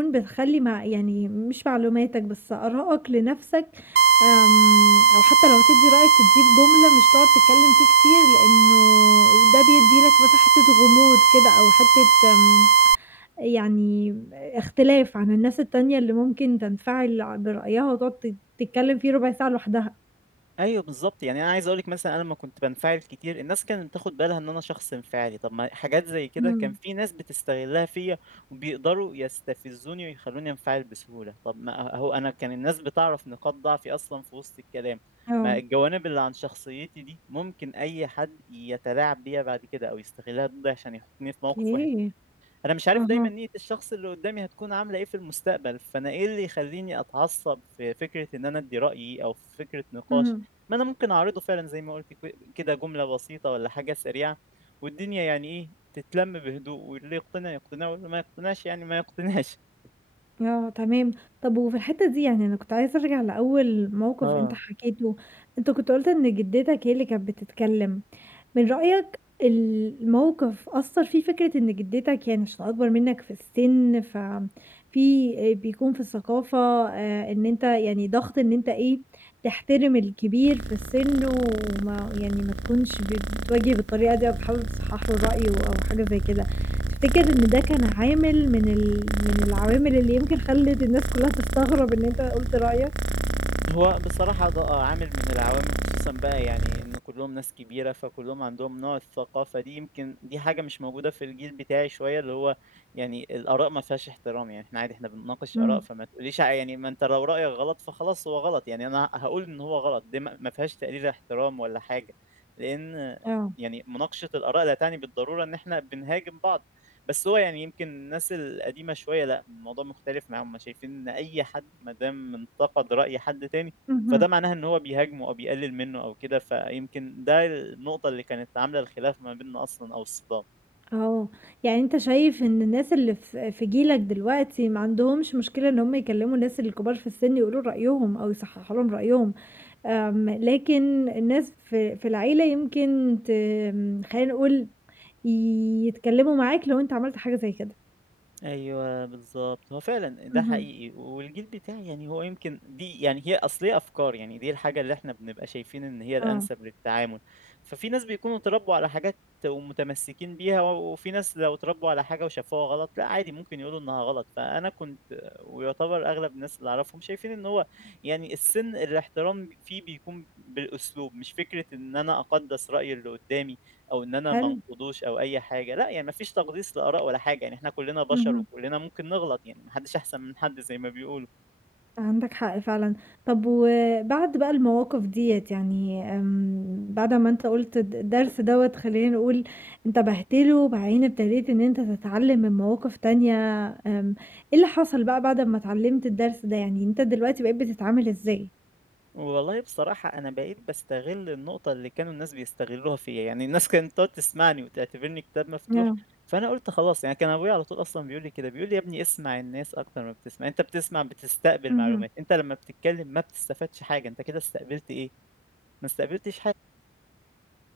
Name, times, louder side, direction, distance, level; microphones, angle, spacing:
voice 1, 0.0-19.9 26.4-26.7 35.3-35.6 41.6-42.1 42.9-43.3 50.1-50.4 60.4-69.1 69.4-92.9 105.5-105.8 113.2-113.5 123.9-124.2 130.9-147.7 150.3-150.6 156.2-156.5 174.3-174.6 178.1-178.4 182.0-198.5 205.7-206.0 211.7-212.0, equal, 10° right, 1.1 m, -23 dB
sound 1, 4.0-13.0, right 6 dB, 70° right, 0.6 m, -14 dB
voice 2, 20.6-34.4 34.7-35.0 35.4-41.9 42.6-50.3 50.7-54.4 54.8-59.5 64.2-64.5 93.7-102.6 102.9-112.1 112.6-113.2 113.6-116.6 117.1-123.7 124.1-130.4 148.4-159.1 159.4-173.6 173.9-181.3 199.1-200.6 200.9-205.9 206.3-212.6 212.8-213.2 213.7-215.1 215.8-216.5, right 2 dB, 45° right, 6.6 m, -28 dB
Purr, 80.4-97.0, right 2 dB, 85° right, 1.3 m, -27 dB
head